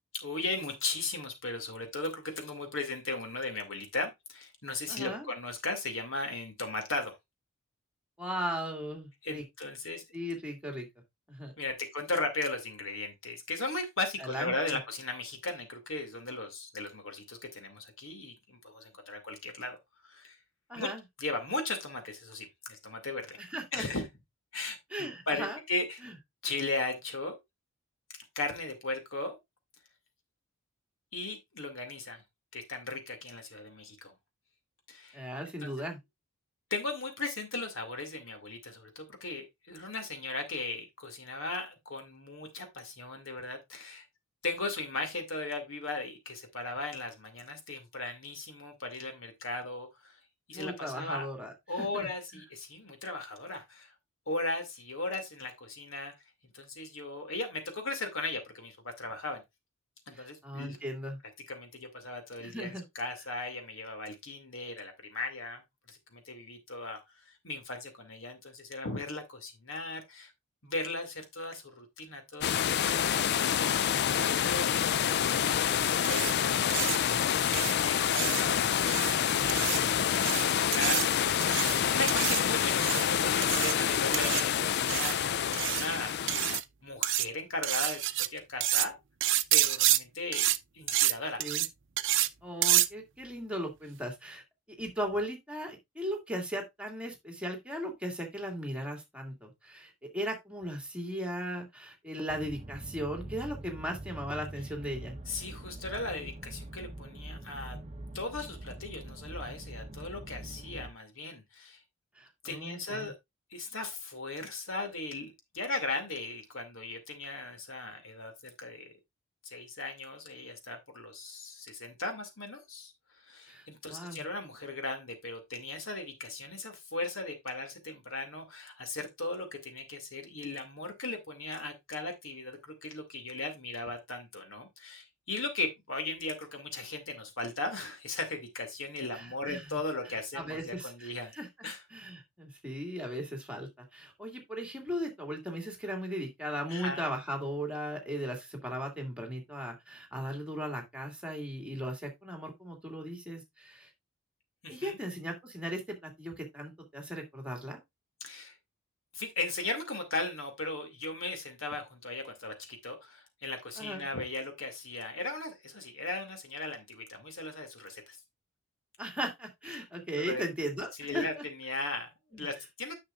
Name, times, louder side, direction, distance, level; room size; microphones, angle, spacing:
voice 1, 0.1-7.1 9.2-10.0 11.6-19.8 20.0-20.4 20.8-20.9 21.2-23.4 23.7-24.1 24.5-26.0 26.4-27.4 28.4-29.4 31.1-32.2 32.5-34.1 34.9-35.2 35.6-35.7 36.7-44.0 44.4-50.2 50.5-51.3 51.7-53.9 54.3-56.1 56.5-59.4 60.1-60.8 61.5-65.6 65.9-67.0 67.3-70.3 70.6-74.8 75.3-81.4 81.9-86.1 86.8-89.0 89.5-91.4 105.3-107.8 108.1-111.8 112.4-113.1 113.5-118.9 119.4-122.9 123.2-141.3 141.6-141.8 146.7-147.0 154.6-155.0 158.2-158.5 159.1-168.2 169.7-169.8 170.2-170.4 171.0-172.9, left 2 dB, 65° left, 2.3 m, -37 dB
voice 2, 4.9-5.3 8.2-9.4 10.1-10.9 11.3-11.5 14.2-14.8 20.7-21.0 23.4-23.8 24.9-25.6 26.0-26.1 35.1-36.0 50.5-51.5 60.1-61.2 62.4-62.8 91.4-91.6 92.4-94.4 94.8-105.1 112.1-113.1 123.5-124.2 139.1-139.8 140.3-141.5 141.9-153.9 154.7-157.8 163.8-164.1 169.0-171.2 172.3-172.5, equal, 5° right, 2.2 m, -37 dB
sound 1, 72.4-86.6, left 9 dB, 50° left, 0.4 m, -27 dB
sound 2, 76.0-76.3 76.7-77.0 77.5-77.7 78.1-78.4 78.9-79.1 79.5-79.8 80.1-80.4 80.7-81.1 81.4-81.8 82.1-82.4 82.8-83.0 83.4-83.7 84.1-84.4 84.9-85.1 85.5-85.9 86.3-86.6 87.0-87.3 87.6-88.3 88.6-88.9 89.2-90.0 90.3-90.6 90.9-91.1 91.4-91.7 92.0-92.3 92.6-92.9, right 14 dB, 60° right, 0.6 m, -28 dB
sound 3, 102.3-110.9, right 1 dB, 30° right, 0.8 m, -44 dB
10.5 x 6.7 x 2.4 m
head